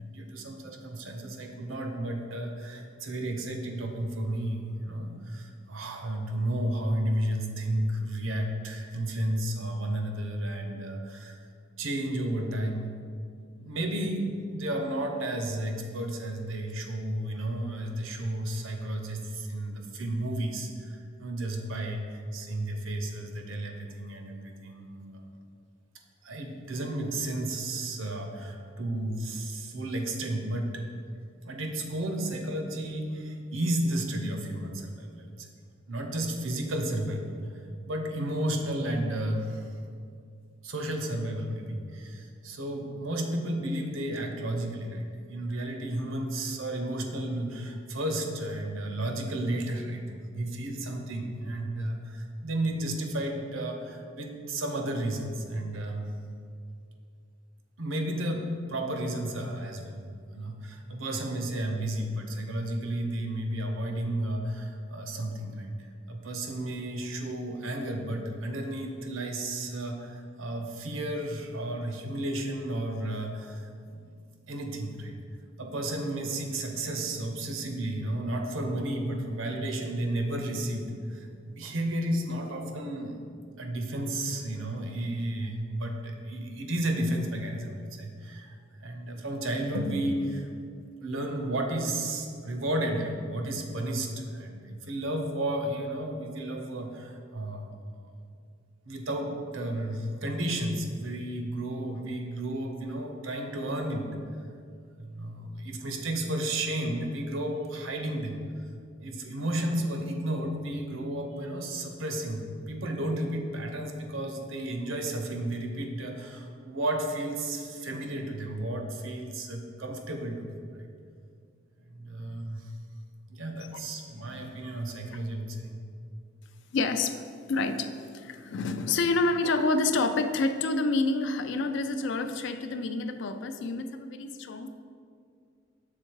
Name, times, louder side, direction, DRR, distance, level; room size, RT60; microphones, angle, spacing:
voice 1, 0.0-11.4 11.8-12.9 13.6-25.2 26.2-30.8 31.4-35.5 35.9-37.4 37.9-39.7 40.6-50.0 50.3-56.1 57.8-60.0 60.3-65.7 66.1-74.2 74.5-75.1 75.6-83.1 83.6-87.7 88.0-90.5 91.0-97.7 98.9-104.1 105.0-108.4 109.0-120.8 121.9-122.7 123.3-125.7, right 1 dB, 85° right, 3 dB, 0.7 m, -32 dB
voice 2, 126.7-127.2 127.5-134.7, left 3 dB, 65° left, 9 dB, 0.4 m, -28 dB
6.7 x 3.6 x 4.5 m, 2.3 s
head